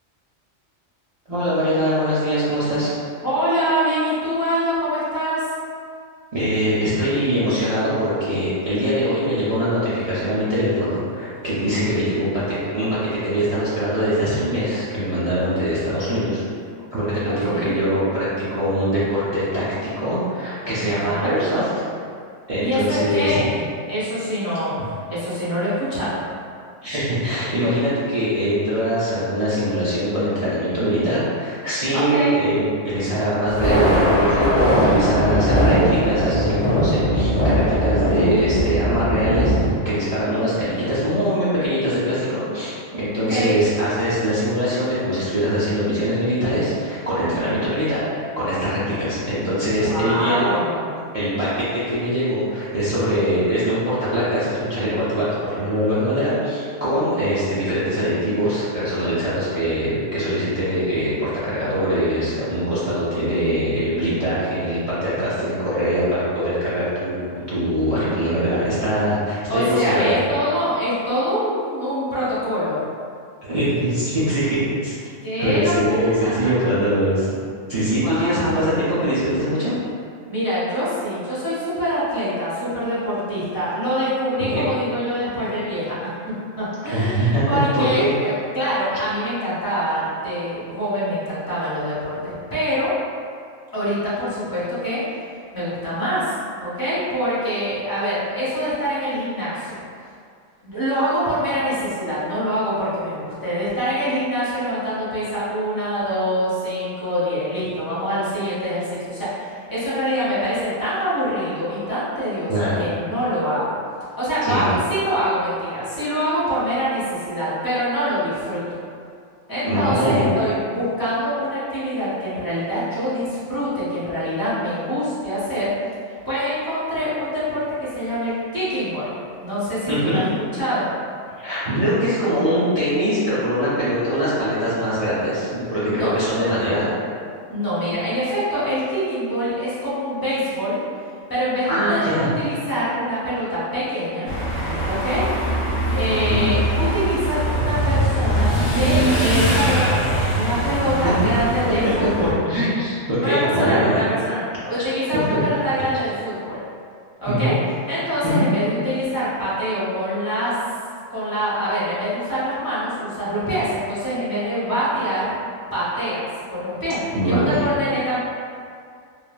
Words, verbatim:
Hola Mariana, buenos días, ¿cómo estás? Hola, bien, ¿y tú, Aldo, cómo estás? Eh, estoy emocionado porque el día de hoy me llegó una notificación a mi teléfono que dice que me llegó un paquete, un paquete que había estado esperando desde hace un mes, que me mandaron de Estados Unidos, porque te cuento que Ok. yo practico un deporte táctico que se llama Airsoft. ¿Y eso es Entonces, qué? Eso sí no, eso sí no lo he escuchado. imagínate que entras a una simulación con entrenamiento militar Ok. sin eh, utilizar armas reales, sino utilizar las réplicas, así se le conoce, réplicas de este, armas reales que disparan unas cañitas muy, muy pequeñitas de plástico. Ok. Entonces haces la simulación de como si estuvieras haciendo misiones militares con entrenamiento militar, con estas réplicas. Entonces el día Wow. el paquete que me llegó es sobre, es de un portaplacas, es un chaleco antibalas por llamarlo de alguna manera, con este, diferentes aditivos personalizados que, que solicite, eh, portacargadores. A un costado tiene eh, blindaje, en la parte de atrás tiene correa para poder cargar tu, tu auricularidad. Está, estoy O sea, es emocionado. todo, es todo un, un protocolo. Sí, sí, ¡Qué parece muy locura! sencillo, pero no lo es. Sí, sí, ¿tú tienes un Wow. pasatiempo que disfrutes mucho? Mira, yo sí, yo soy súper atleta, súper deportista. Lo descubrí, Ok. como digo yo, después de vieja. ¿Por qué? Porque, eh, claro, a mí me encantaba, de joven me encantaban los deportes, pero ahorita por supuesto que me gusta más, ¿ok? Porque, a ver, eso de estar en el gimnasio, lo hago por mera necesidad, no lo hago porque me guste. De estar en el gimnasio levantando pesas, una, dos, cinco, diez, listo, vamos al siguiente ejercicio. O sea, eso en realidad me parece tan aburrido y tan tedioso Claro, que no lo hago. O sea, lo hago, sí. sí lo hago, mentira, sí lo hago por mera necesidad, pero no lo disfruto. Entonces No. estoy buscando una actividad que en realidad yo disfrute, que en realidad me guste hacer. Pues encontré un deporte que se llama el kicking ball. No sé si tú lo has Ujú. escuchado. Creo que es como un tenis, pero con una pelota, unas paletas más grandes, porque creo que No, son de madera. no, mira, en efecto, el kicking ball es como un béisbol, pero en vez de Ah, util- ya. utilizar una pelota pequeña, ¿ok? Eh, utilizas una persona que esa es una pelota grande de fútbol. Ok, Una persona, una vale. persona. Utiliza una pelota grande de fútbol. ¿Ok? Ujú, Entonces, en ujú. vez de utilizar pateo con las, con la, a ver, en vez de usar las manos, usas los pies. Entonces, en vez de batear, pateas con los pies. Y es un Vale. deporte netamente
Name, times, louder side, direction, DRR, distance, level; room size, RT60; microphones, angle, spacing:
voice 1, 1.3-2.9 6.3-16.4 16.9-21.6 22.5-23.4 26.8-50.6 51.1-70.2 73.4-74.9 75.4-77.3 77.7-79.7 84.5-84.6 86.9-87.5 87.7-88.1 112.5-112.8 114.4-114.8 119.6-120.2 129.9-130.2 131.4-136.9 141.7-142.3 146.2-146.5 151.0-151.1 152.5-154.0 155.1-155.4 157.2-157.5 158.2-158.4 167.1-167.6, equal, 70° right, -11 dB, 0.3 m, -22 dB
voice 2, 3.2-5.5 17.3-17.7 20.8-21.7 22.6-26.2 31.9-32.4 40.2-40.7 43.3-43.6 47.3-47.4 49.7-50.9 69.5-72.8 75.2-76.6 77.9-78.6 80.3-92.9 93.7-95.0 95.5-96.3 96.6-99.8 100.6-113.7 114.2-118.8 119.5-125.7 126.3-129.1 129.4-130.3 130.6-130.9 135.8-136.2 137.5-140.8 141.3-144.3 144.8-145.3 145.9-152.4 153.2-156.6 157.2-157.6 157.9-160.6 161.1-165.3 165.7-168.2, equal, 20° left, -11 dB, 0.7 m, -24 dB
Thunder, 33.4-39.7, equal, 15° right, 1.0 m, -19 dB
sound 1, 144.3-152.3, right 1 dB, 85° left, 1.0 m, -22 dB
3.3 x 2.0 x 2.3 m, 2.3 s
omnidirectional pair, 1.3 m